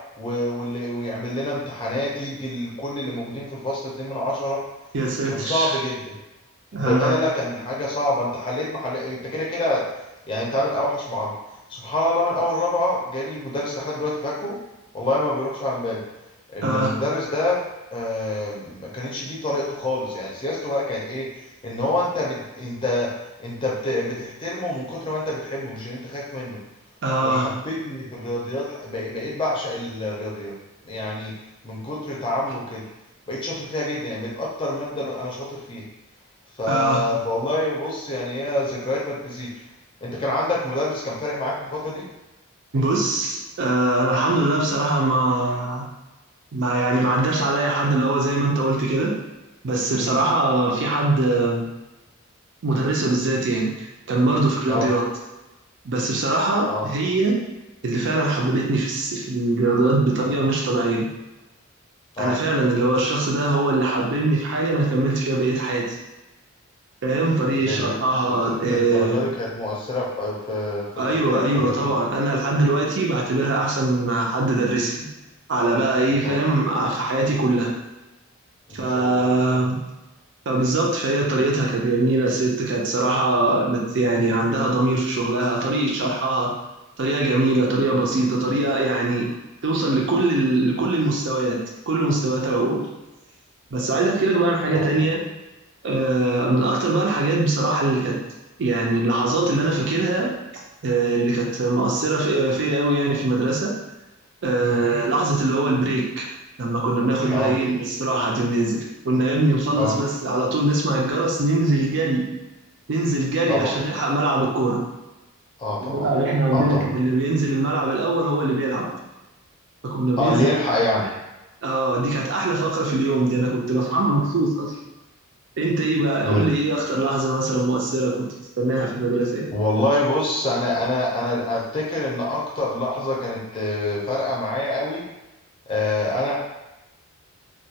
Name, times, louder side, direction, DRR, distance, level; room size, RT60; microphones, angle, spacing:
voice 1, 0.2-4.6 5.2-6.1 6.8-9.8 10.3-11.3 11.7-14.6 14.9-16.0 16.5-17.6 17.9-21.3 21.6-23.1 23.4-26.6 27.2-30.5 30.8-31.3 31.6-32.8 33.3-35.8 36.6-39.6 40.0-42.1 49.9-50.2 54.7-54.9 56.7-56.9 62.1-62.4 67.6-68.0 68.2-71.9 76.1-76.5 78.7-79.6 94.7-95.1 104.6-104.8 107.3-107.5 109.8-110.0 113.5-113.8 115.6-116.1 116.5-116.9 120.2-121.1 126.2-126.4 129.5-135.0 135.7-136.4, left 1 dB, 25° left, -4 dB, 0.5 m, -26 dB
voice 2, 4.9-5.8 6.7-7.1 16.6-16.9 27.0-27.5 36.7-37.0 42.7-45.9 46.5-49.1 49.6-51.6 52.6-55.0 55.8-57.4 57.8-61.1 62.2-66.0 67.0-69.2 71.0-75.1 75.5-77.7 78.7-79.8 80.5-86.5 87.0-89.3 89.6-91.6 91.9-92.8 93.7-95.2 95.8-98.1 98.6-100.3 100.8-103.7 104.4-106.3 106.6-112.3 112.9-114.8 115.8-118.9 119.8-120.5 121.6-124.7 125.6-128.3 128.6-129.5, right 2 dB, 60° right, -1 dB, 0.5 m, -22 dB
2.3 x 2.2 x 2.7 m, 1.0 s
head